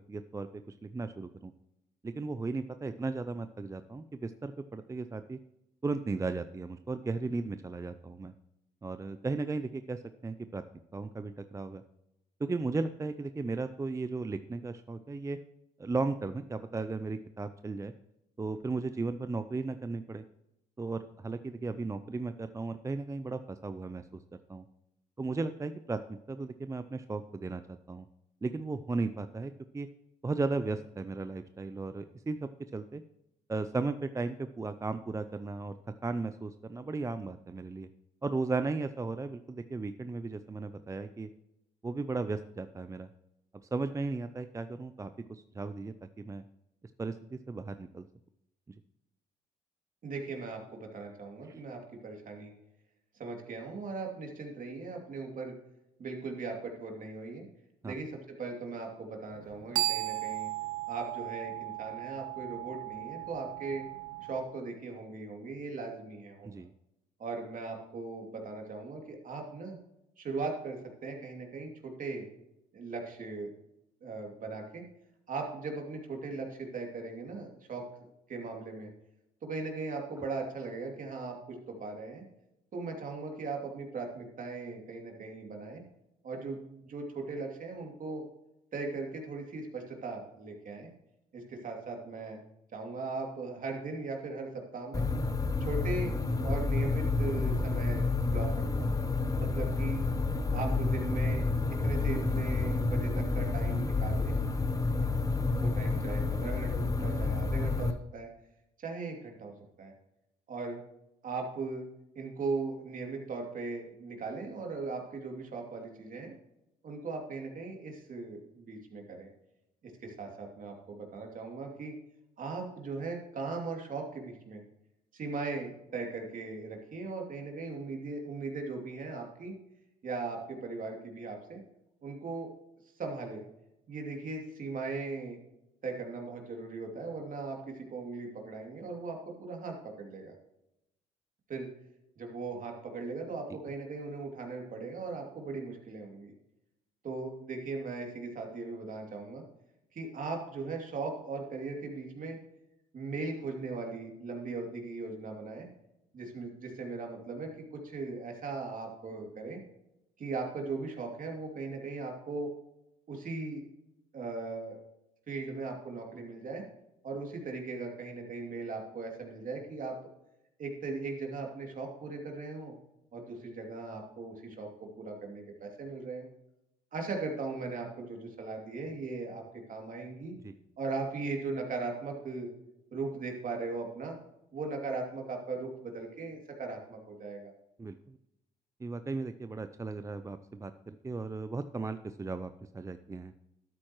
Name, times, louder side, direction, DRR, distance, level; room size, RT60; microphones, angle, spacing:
voice 1, 0.0-1.5 2.0-5.4 5.8-8.3 8.8-10.6 10.9-11.8 12.4-15.4 15.8-17.9 18.4-20.2 20.8-24.0 24.5-24.6 25.2-26.0 26.3-28.1 28.4-29.9 30.2-33.0 33.5-35.7 36.0-37.9 38.2-41.3 41.8-43.1 43.7-46.4 47.0-48.1 51.5-51.6 57.8-57.9 66.4-66.7 107.0-107.1 180.4-180.5 187.8-188.2 188.8-193.3, right 3 dB, 20° right, 10 dB, 0.5 m, -36 dB
voice 2, 50.0-52.5 53.2-55.5 56.0-57.4 57.8-60.5 60.9-63.8 64.2-66.6 67.2-69.8 70.2-72.3 72.7-73.5 74.0-74.8 75.3-77.8 78.3-78.9 79.4-82.2 82.7-85.8 86.2-88.2 88.7-90.9 91.3-92.4 92.7-95.0 95.6-96.2 96.4-98.9 99.4-100.0 100.5-101.4 101.8-104.4 105.6-108.3 108.8-109.9 110.5-110.8 111.2-111.8 112.1-116.3 116.8-119.3 120.0-121.9 122.4-124.6 125.1-129.5 130.0-131.6 132.0-132.5 133.0-133.4 133.9-135.4 135.8-140.3 141.5-141.7 142.2-146.3 147.0-149.4 149.9-152.4 152.9-155.7 156.1-159.6 160.2-162.5 163.1-163.6 164.1-164.8 165.3-166.6 167.0-170.0 170.6-172.7 173.1-176.3 176.9-179.4 179.7-180.3 180.8-182.5 182.9-184.2 184.5-187.5, right 3 dB, 50° right, 2 dB, 2.8 m, -38 dB
sound 1, 59.3-64.4, right 19 dB, 80° right, 0.7 m, -36 dB
sound 2, 94.9-107.9, left 3 dB, 20° left, 1.0 m, -29 dB
12.5 x 8.6 x 3.1 m, 0.85 s
supercardioid pair, 70°, 17 cm